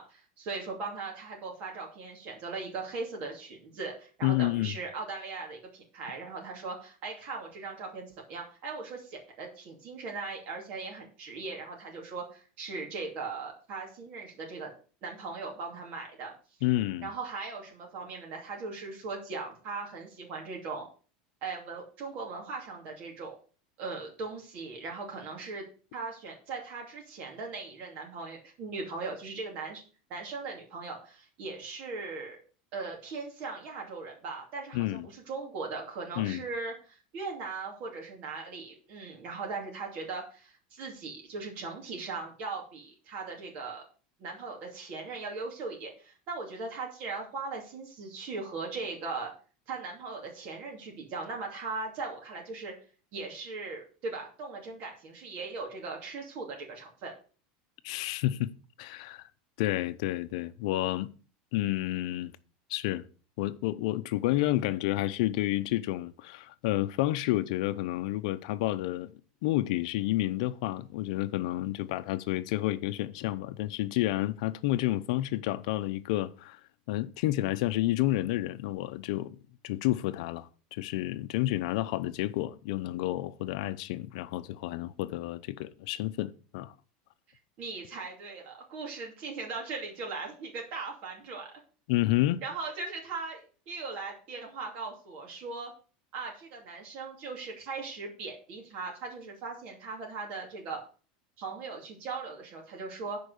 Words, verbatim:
所以说帮他，他还给我发照片，选择了一个黑色的裙子，然后等于是澳大利亚的一个品牌，然后他说，哎，看我这张照片怎么样？哎，我说显得挺精神的，而且也很职业，然后他就说是这个他新认识的这个男朋友帮他买的，嗯，然后还有什么方面的呢？他就是说讲他很喜欢这种，哎，文中国文化上的这种。呃，东西，然后可能是他选在他之前的那一任男朋友、女朋友，就是这个男男生的女朋友，也是呃偏向亚洲人吧，但是好像不是中国的，嗯、可能是越南或者是哪里，嗯，然后但是他觉得自己就是整体上要比他的这个男朋友的前任要优秀一点。那我觉得他既然花了心思去和这个她男朋友的前任去比较，那么他在我看来就是。也是对吧？动了真感情，是也有这个吃醋的这个成分。对对对，我嗯，是我我我主观上感觉还是对于这种呃方式，我觉得可能如果他报的目的是移民的话，我觉得可能就把它作为最后一个选项吧。但是既然他通过这种方式找到了一个呃听起来像是意中人的人，那我就就祝福他了。就是争取拿到好的结果，又能够获得爱情，然后最后还能获得这个身份啊！你猜对了，故事进行到这里就来了一个大反转。嗯哼，然后就是他又有来电话告诉我说啊，这个男生就是开始贬低他，他就是发现他和他的这个朋友去交流的时候，他就说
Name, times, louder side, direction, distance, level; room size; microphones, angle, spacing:
voice 1, 0.0-14.7 15.0-16.3 17.0-20.9 21.4-23.4 23.8-25.7 25.9-29.8 30.1-32.4 32.7-43.8 44.2-49.3 49.7-52.7 53.1-57.1 87.6-91.5 92.4-95.7 96.1-100.8 101.4-103.2, right 4 dB, 40° right, 2.7 m, -39 dB
voice 2, 4.2-4.8 16.6-17.1 34.7-35.1 36.2-36.4 57.8-58.5 58.8-59.3 59.6-61.1 61.5-62.3 62.7-63.0 63.4-69.1 69.4-76.6 76.9-79.4 79.6-86.7 91.9-92.4, left 16 dB, 65° left, 0.7 m, -30 dB
10.5 x 4.7 x 6.4 m
supercardioid pair, 165°, 4 cm